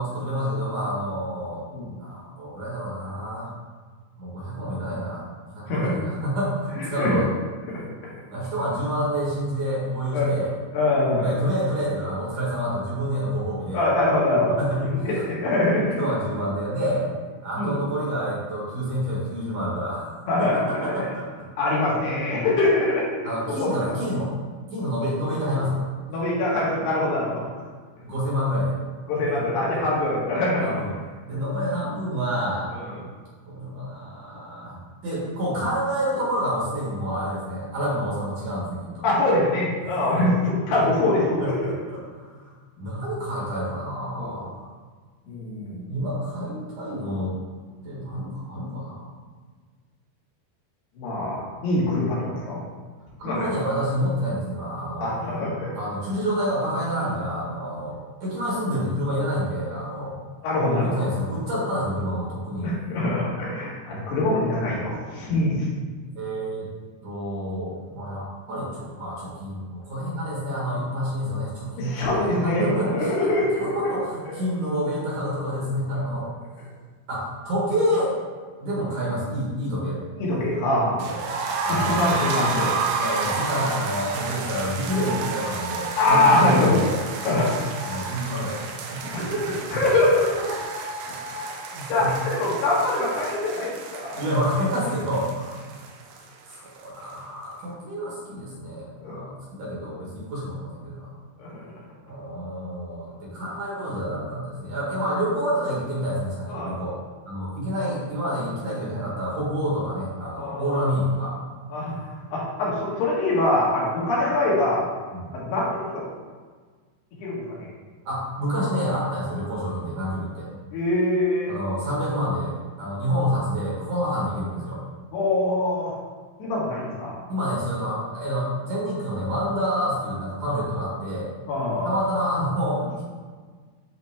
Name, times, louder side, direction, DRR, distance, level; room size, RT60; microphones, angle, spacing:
voice 1, 0.0-1.6 2.0-3.5 4.2-5.2 5.5-7.3 8.3-10.5 11.2-13.9 14.6-14.9 15.7-17.1 17.4-20.1 20.4-21.5 23.2-24.3 24.7-25.8 28.0-28.8 29.3-29.4 30.6-30.9 31.2-32.7 33.5-34.8 35.0-39.0 39.8-39.9 40.8-40.9 41.4-41.5 42.1-42.5 42.8-44.7 45.9-47.4 47.8-49.1 53.2-55.2 55.8-58.0 58.2-60.2 60.8-62.7 66.2-66.7 67.0-73.2 73.6-76.3 77.1-78.1 78.6-80.0 81.0-81.1 81.6-82.2 82.9-87.0 87.8-88.6 88.9-89.6 91.7-92.2 94.1-95.6 96.5-101.1 102.1-107.0 107.3-111.4 115.1-115.3 118.1-120.5 121.5-124.8 127.3-131.3 131.8-133.0, equal, 55° right, -6 dB, 2.7 m, -28 dB
voice 2, 6.8-7.2 7.7-7.9 10.1-10.3 10.7-11.3 13.7-14.6 14.9-16.0 17.6-17.8 20.3-20.6 21.6-23.1 23.5-23.7 26.1-27.5 29.1-30.7 31.3-31.5 32.8-33.0 39.0-41.7 44.2-44.4 45.3-45.9 51.0-52.6 53.2-53.5 55.0-55.7 60.4-61.1 62.6-65.7 71.8-72.7 72.9-73.6 80.2-81.0 81.7-82.8 86.0-86.8 87.3-87.6 87.9-88.0 89.1-89.2 89.7-90.6 91.9-94.2 99.0-99.2 101.4-101.6 106.5-106.8 110.3-110.9 111.7-112.0 112.3-114.8 115.3-116.0 117.2-117.7 120.7-121.5 125.1-125.9 126.4-127.2 131.5-131.9, left 2 dB, 75° left, -6 dB, 3.7 m, -23 dB
sound 1, 81.0-96.8 97.1-97.2 97.5-97.6, right 4 dB, 80° right, 2.3 m, -31 dB
11.0 x 4.0 x 3.6 m, 1.5 s
omnidirectional pair, 4.8 m